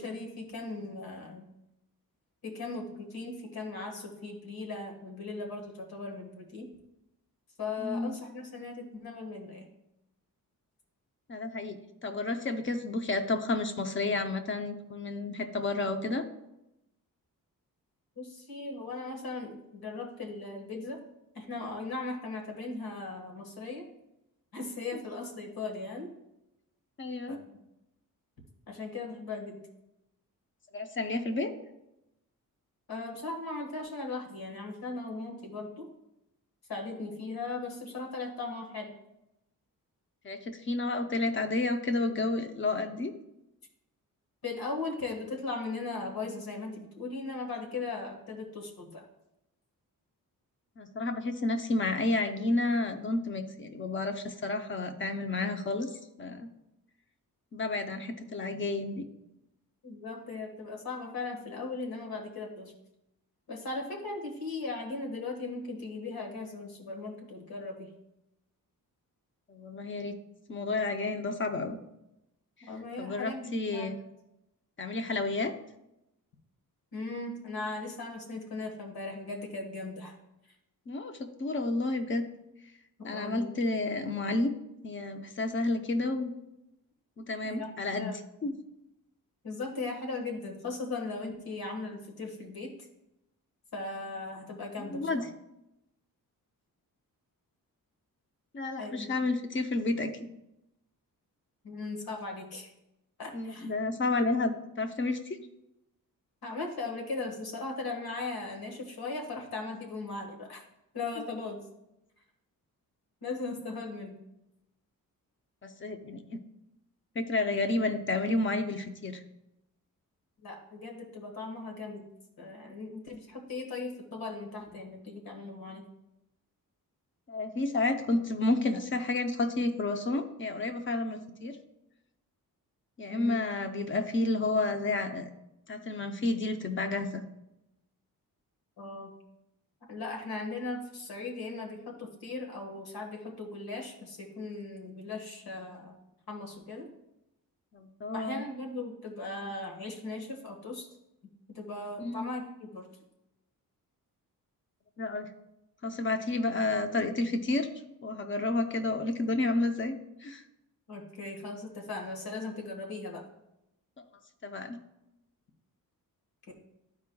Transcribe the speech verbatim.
شري، في كم في كم بروتين، في كم عدس، وفي بليلة، والبليلة برضو تعتبر من البروتين، مم. فأنصح الناس إنها تتناول منه يعني. لا ده حقيقي. طب جربتي قبل كده تطبخي طبخة مش مصرية عامة، تكون من حتة برا أو كده؟ بصي، هو أنا مثلا جربت ال- البيتزا. احنا أي نعم احنا معتبرينها مصرية، بس هي في الأصل إيطالي يعني، أيوة. عشان كده بحبها جدا. بس جربتي تعمليها في البيت؟ أه بصراحة ما عملتهاش أنا لوحدي، يعني عملتها أنا ومامتي برضو، ساعدتني فيها، بس بصراحة طلعت طعمها حلو. هي كانت تخينة بقى وطلعت عادية وكده والجو اللي هو قد دي؟ في الأول كانت بتطلع مننا بايظة زي ما انتي بتقولي، إنما بعد كده ابتدت تظبط بقى. أنا الصراحة بحس نفسي مع أي عجينة دونت ميكس، يعني ما بعرفش الصراحة أتعامل معاها خالص، فببعد عن حتة العجاين دي. بالظبط، هي بتبقى صعبة فعلا في الأول، إنما بعد كده بتظبط. بس على فكرة انت في عجينة دلوقتي ممكن تجيبيها جاهزة من السوبر ماركت وتجربيها. طب والله يا ريت، موضوع العجاين ده صعب أوي. والله طب هي حاجات جربتي بتساعد. تعملي حلويات؟ امم انا لسه عاملة صينية كنافة امبارح، بجد كانت جامدة. اه شطورة والله بجد. أنا عملت والله أم علي، هي بحسها سهلة كده و... هي وتمام على قدي. بالظبط، هي حلوة جدا، خاصة لو انت عاملة الفطير في البيت، فهتبقى جامدة فاضي. بصراحة. لا لا مش هعمل فطير في البيت أكيد. أمم، صعب عليك. لا، ده صعب عليها حد. تعرفي تعملي فطير؟ عملت قبل كده، بس بصراحة طلع معايا ناشف شوية، فرحت عملت بأم علي بقى. لا خلاص، لازم استفاد منه. بس يعني فكرة غريبة إنك تعملي أم علي بالفطير. لا بجد بتبقى طعمها جامد. يعني انت بتحطي ايه طيب في الطبق اللي من تحت يعني بتيجي تعملي ام علي؟ آه، في ساعات كنت ممكن أسهل حاجة إنك تحطي كرواسون، هي قريبة فعلا من الفطير. يا مم. إما بيبقى فيه اللي هو زي ع- بتاعة المنفيه دي اللي بتتباع جاهزة. اه لا، احنا عندنا في الصعيد يا اما بيحطوا فطير او ساعات بيحطوا جلاش، بس يكون جلاش آه، محمص وكده. الله. واحيانا برضو بتبقى عيش ناشف او توست، بتبقى مم. طعمها جميل برضو. لا أوي. خلاص ابعتيلي بقى طريقة الفطير وهجربها كده وأقولك الدنيا عاملة ازاي. اوكي خلاص اتفقنا، بس لازم تجربيها بقى. خلاص اتفقنا. اوكي.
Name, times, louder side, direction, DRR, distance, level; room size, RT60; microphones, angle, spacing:
voice 1, 0.0-1.5 2.4-6.7 7.6-9.7 18.2-21.0 21.3-23.9 24.5-26.1 27.3-27.4 28.7-29.6 32.9-35.9 36.7-38.9 44.4-49.0 59.8-62.7 63.5-67.9 72.7-73.9 76.9-80.1 83.0-83.5 87.4-87.7 88.0-88.2 89.4-92.7 93.7-95.2 98.8-99.1 101.6-102.7 103.2-103.7 106.4-110.6 110.9-111.6 113.2-114.2 120.4-122.0 122.4-125.8 133.1-133.4 138.8-139.1 139.9-146.0 146.3-146.9 148.1-150.9 151.5-152.8 160.9-163.2, left 3 dB, 85° left, 1 dB, 1.6 m, -38 dB
voice 2, 7.8-8.2 11.3-16.2 27.0-27.4 30.7-31.5 40.2-43.1 50.8-56.5 57.5-59.0 69.5-70.2 70.5-71.8 73.0-74.0 74.8-75.5 80.9-82.2 83.0-84.5 84.8-86.3 87.2-88.1 88.4-88.6 94.9-95.2 98.5-100.1 103.3-105.4 115.6-116.4 117.1-119.2 127.3-131.6 133.0-135.3 135.7-137.2 147.7-148.4 152.0-152.3 155.0-155.3 155.8-157.7 158.0-160.4 164.4-164.8, left 2 dB, 35° left, 7 dB, 0.7 m, -31 dB
12.5 x 4.7 x 2.3 m, 0.88 s
wide cardioid pair, 140°, 36 cm